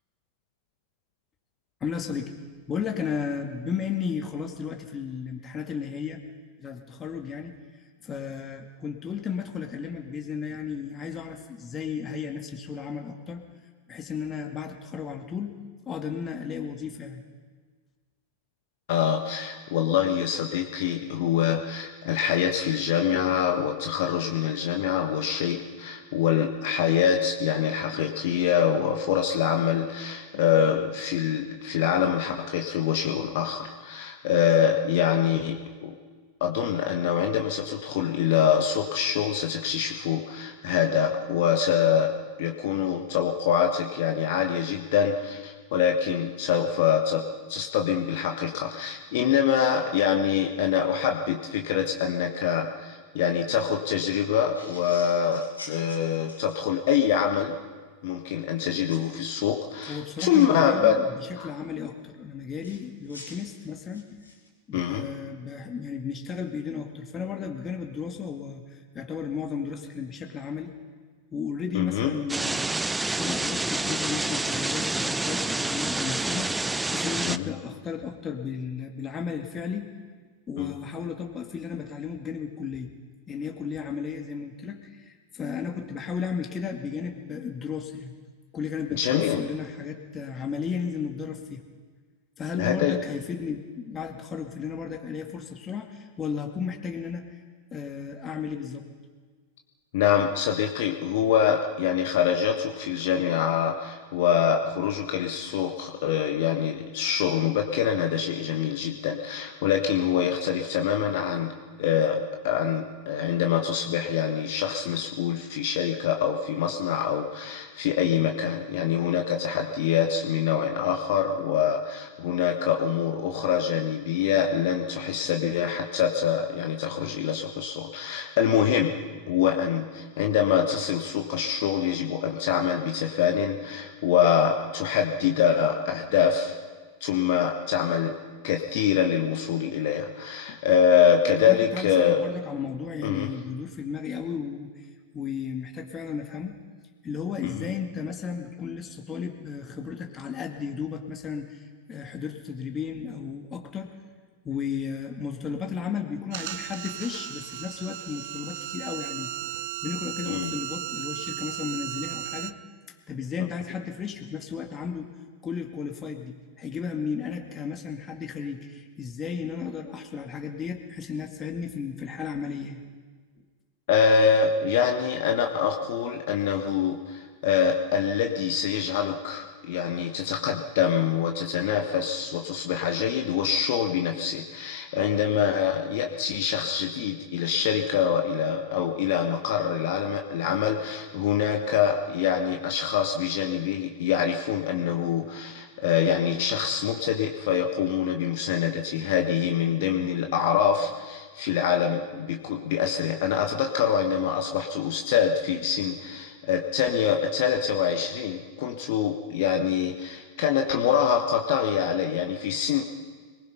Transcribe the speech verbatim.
عامل ايه يا صديقي؟ بقول لك انا بما اني خلاص دلوقتي في الامتحانات النهائيه بتاعه التخرج يعني، فكنت قلت اما ادخل اكلمك باذن الله، يعني عايز اعرف ازاي اهيئ نفسي لسوق العمل اكتر، بحيث ان انا بعد التخرج على طول اقدر ان انا الاقي وظيفه يعني. آه والله يا صديقي، هو الحياة في الجامعة والتخرج من الجامعة هو الشيء والحياة يعني الحقيقية، وفرص العمل آه في ال- في العالم الحقيقي هو شيء آخر. آه يعني أظن أنه عندما ستدخل إلى سوق الشغل ستكتشف هذا، وسيكون توقعاتك يعني عالية جدا، ولكن سوف ت- تصطدم بالحقيقة. إنما يعني أنا أحبذ فكرة أنك يعني تأخذ تجربة وتدخل أي عمل ممكن أن تجده في السوق. هو بصراحه انا ثم مجالي بعد. بشكل عملي اكتر، انا مجالي اللي هو الكيمست مثلا. ب... مهم. ب... يعني بنشتغل بايدينا اكتر، فانا برضك بجانب الدراسه هو يعتبر معظم دراستي كانت بشكل عملي. واوريدي مثلا مهم. خدت فكره مثلا في مجال الشبكات والمعلومات والمصطلح، بحيث ان انا ابدا اختلط اكتر بال- بالعمل الفعلي، مهم. واحاول اطبق فيه اللي انا بتعلمه بجانب الكليه، لان هي كليه عمليه زي ما قلت لك. فانا كنت بحاول اعمل كده بجانب الدراسه يعني. الكليه كانت بتوفر جميل. لنا حاجات عمليه ننزل نتدرب فيها. فهل ده هذا. برضك هيفيدني بعد التخرج في ان انا برضك الاقي فرصه بسرعه، ولا هكون محتاج ان انا آه، اعمل ايه بالظبط؟ نعم صديقي، هو يعني خرجاتك في الجامعة وخروجك للسوق آه، يعني الشغل مبكرا هذا شيء جميل جدا، ولكن هو يختلف تماما عن آه، عن عندما تصبح يعني شخص مسؤول في شركة أو في مصنع أو في أي مكان. يعني هناك تحديات من نوع آخر، وهناك أمور أخرى جانبية لن تحس بها حتى ت- يعني تخرج إلى سوق الشغل. المهم هو أن عندما تصل سوق الشغل يجب أن تعمل بتفان وتحدد أهداف، ثم تعمل كثيرا للوصول إليها. آه انا كنت كذلك. عايز اسالك آه برضك على موضوع مهم. يعني بيدور في دماغي قوي و... ومحتاج فعلا افهمه، اللي هو ازاي مهم. انت مثلا بتكون لسه طالب، آه، خبرتك على قد يا دوبك مثلا، آه، حضرت تدريبين او اكتر، ومتطلبات العمل بيكونوا عايزين حد فريش، بس في نفس الوقت المتطلبات كتير قوي عليه. بنقرا كده مهم. متطلبات اللي هو الشركه مثلا منزلاها او حاجه. طب ازاي انت عايز حد فريش وفي نفس الوقت عنده كل الكواليفايد دي؟ هيجيبها منين انا كمثلا حد خريج؟ ازاي ان انا اقدر احصل على الحاجات ديت بحيث انها تساعدني في في الحاله العمليه يعني؟ آه يعني أنا أقول أنه آه الذي سيجعلك يعني تتقدم وتتنافس وتصبح جيد هو الشغل بنفسه. عندما يأتي شخص جديد إلى الشركة وإلى أو إلى مقر العلم- العمل، هناك يعني أشخاص بجانبه يعرفون أنه آه، يعني شخص مبتدئ، فيقومون بمساندته. هذه من ضمن الأعراف في العالم بك- بأسره. أنا أتذكر عندما أصبحت أستاذ في سن الثانية الثالثة وعشرين، كنت يعني كانت المراهقة طاغية علي، يعني في سن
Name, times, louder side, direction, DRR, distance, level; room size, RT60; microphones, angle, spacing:
voice 1, 1.8-2.3 2.7-6.2 6.6-7.5 8.0-13.4 13.9-15.5 15.9-17.2 59.9-64.2 64.7-70.7 71.3-72.7 73.0-79.9 80.5-82.9 83.3-88.1 88.5-91.6 92.4-97.4 97.7-98.9 141.4-146.6 147.0-153.9 154.4-159.3 159.8-162.6 162.9-165.1 165.4-172.8, left 6 dB, 25° left, 3 dB, 2.1 m, -34 dB
voice 2, 18.9-36.0 36.4-42.1 42.4-47.2 47.5-57.6 58.0-61.0 61.4-61.5 64.7-65.1 71.7-72.1 77.3-77.5 80.6-80.8 88.9-89.4 92.5-93.0 99.9-111.5 111.8-112.2 112.4-128.9 129.3-136.6 137.0-138.1 138.4-142.2 143.0-143.3 147.4-147.7 160.3-160.6 163.4-163.5 173.9-212.8, left 8 dB, 55° left, 4 dB, 1.4 m, -25 dB
sound 1, 54.5-57.0 58.9-59.1 59.7-60.5 62.6-64.5, left 2 dB, 80° left, 3.5 m, -45 dB
sound 2, 72.3-77.4, right 2 dB, 5° right, 0.6 m, -28 dB
sound 3, 156.3-162.5, right 15 dB, 50° right, 0.6 m, -35 dB
25.5 x 20.0 x 5.6 m, 1.5 s
figure-of-eight pair, 90°, 0 cm